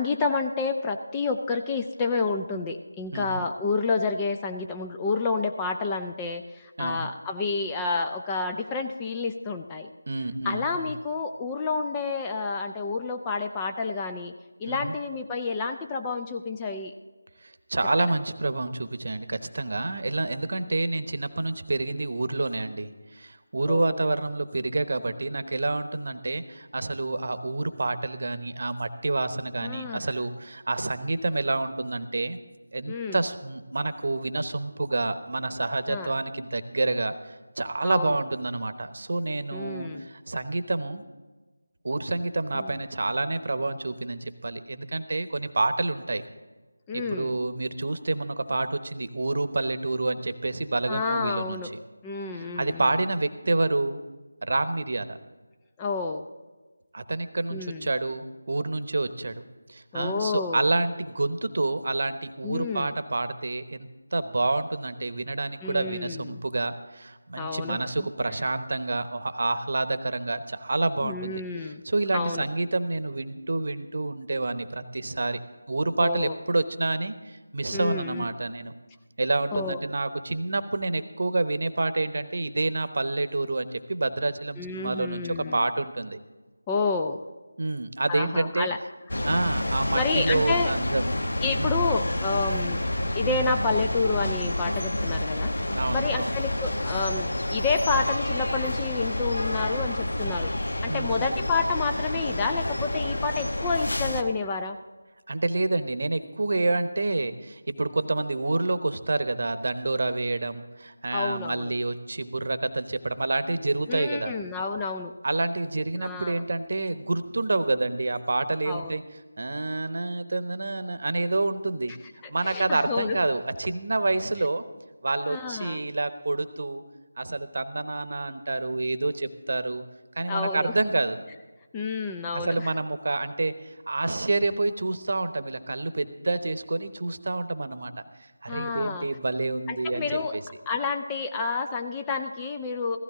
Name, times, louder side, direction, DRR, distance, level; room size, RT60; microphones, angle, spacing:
voice 1, 0.0-9.9 10.4-14.3 14.6-16.9 23.7-24.0 29.6-30.1 32.9-33.2 35.9-36.1 37.8-38.2 39.5-40.1 42.5-42.8 46.9-47.3 50.9-51.7 52.0-53.0 55.8-56.3 57.5-57.9 59.9-60.6 62.4-62.9 65.6-66.4 67.4-68.1 71.0-71.8 72.1-72.5 76.0-76.3 77.7-78.3 79.5-79.8 84.6-85.6 86.7-87.2 88.1-88.8 89.9-90.7 91.4-92.8 93.1-100.5 100.8-104.8 111.1-111.7 113.9-115.1 116.0-116.4 118.7-119.0 122.4-123.2 125.2-125.8 130.3-130.8 131.7-132.7 138.5-139.1 139.7-140.4 140.7-143.0, left 4 dB, 15° left, 4 dB, 0.5 m, -29 dB
voice 2, 6.8-7.1 10.1-10.9 14.6-14.9 17.4-32.4 32.7-41.0 41.8-46.2 46.9-51.6 52.4-54.0 54.4-55.2 56.9-59.4 59.7-75.4 75.7-78.7 79.2-85.2 85.5-86.2 87.6-88.7 89.2-91.1 91.6-91.8 92.5-92.8 95.7-96.4 100.9-101.4 105.3-114.3 115.2-119.0 119.4-122.0 122.3-124.6 125.0-126.8 127.2-129.8 130.2-131.2 132.3-137.9 138.4-140.1, right 2 dB, 55° right, 11 dB, 0.9 m, -28 dB
sound 1, 89.1-104.2, left 1 dB, 70° left, 1.0 m, -29 dB
15.5 x 14.5 x 3.7 m, 1.2 s
figure-of-eight pair, 165°, 0 cm